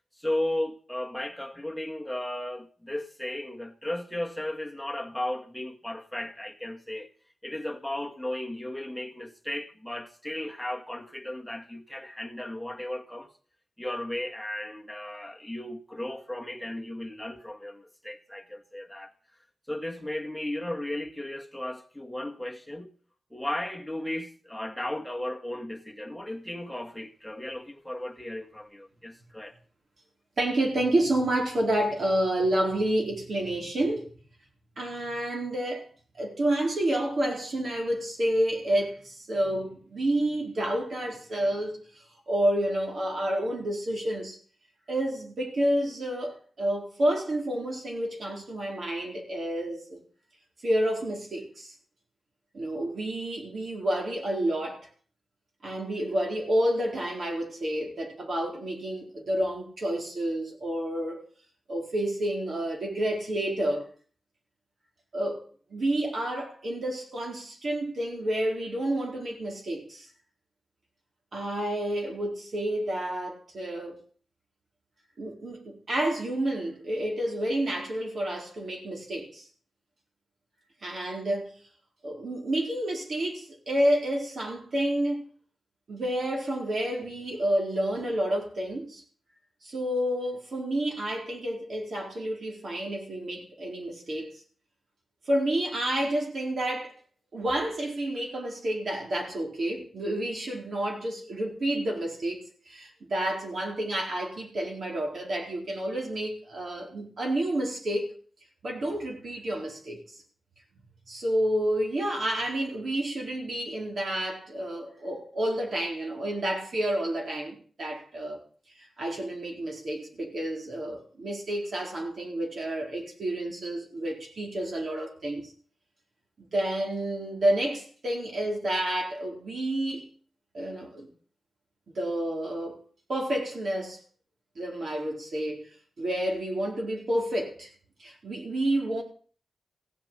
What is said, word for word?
So, uh, by concluding uh, this saying, trust yourself is not about being perfect, I can say. It is about knowing you will make mistake, but still have confidence that you can handle whatever comes your way, and uh, you grow from it and you will learn from your mistakes. I can say that. So, this made me, you know, really curious to ask you one question. Why do we uh, doubt our own decision? What do you think of it? Uh, We are looking forward to hearing from you. Yes, go ahead. Thank you. Thank you so much for that uh, lovely explanation. And uh, to answer your question, I would say it's uh, we doubt ourselves or you know uh, our own decisions is because uh, uh, first and foremost thing which comes to my mind is fear of mistakes. You know, we we worry a lot and we worry all the time, I would say, that about making the wrong choices or, or facing uh, regrets later. uh, we are in this constant thing where we don't want to make mistakes. I would say that uh, m- m- as human, it is very natural for us to make mistakes, and uh, making mistakes is, is something where from where we uh, learn a lot of things. So for me, I think it's, it's absolutely fine if we make any mistakes. For me, I just think that once if we make a mistake, that that's okay. We we should not just repeat the mistakes. That's one thing I, I keep telling my daughter, that you can always make uh, a new mistake, but don't repeat your mistakes. So yeah, I, I mean, we shouldn't be in that uh, a- all the time, you know, in that fear all the time that uh, I shouldn't make mistakes, because uh, mistakes are something which are experiences which teach us a lot of things. Then the next thing is that we, you know, the perfectionism, I would say, where we want to be perfect. We we want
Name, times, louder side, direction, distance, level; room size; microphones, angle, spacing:
voice 1, 0.2-7.1 7.4-13.3 13.8-19.1 19.7-22.9 23.3-29.6, left 1 dB, ahead, 1.5 m, -35 dB
voice 2, 30.4-34.1 34.8-35.9 36.2-41.8 42.3-44.4 44.9-50.0 50.6-51.7 52.5-54.9 55.6-61.2 61.7-63.9 65.1-65.4 65.7-70.1 71.3-74.0 75.2-79.5 80.8-81.6 82.0-85.3 85.9-89.0 89.6-94.4 95.3-96.9 97.3-102.4 102.7-108.1 108.6-110.2 111.1-118.4 118.8-125.5 126.5-130.1 130.5-131.1 131.9-132.8 133.1-134.0 134.6-135.7 136.0-137.7 138.0-139.0, right 1 dB, 55° right, 4.2 m, -29 dB
16.0 x 7.5 x 8.7 m
wide cardioid pair, 165°, 0 cm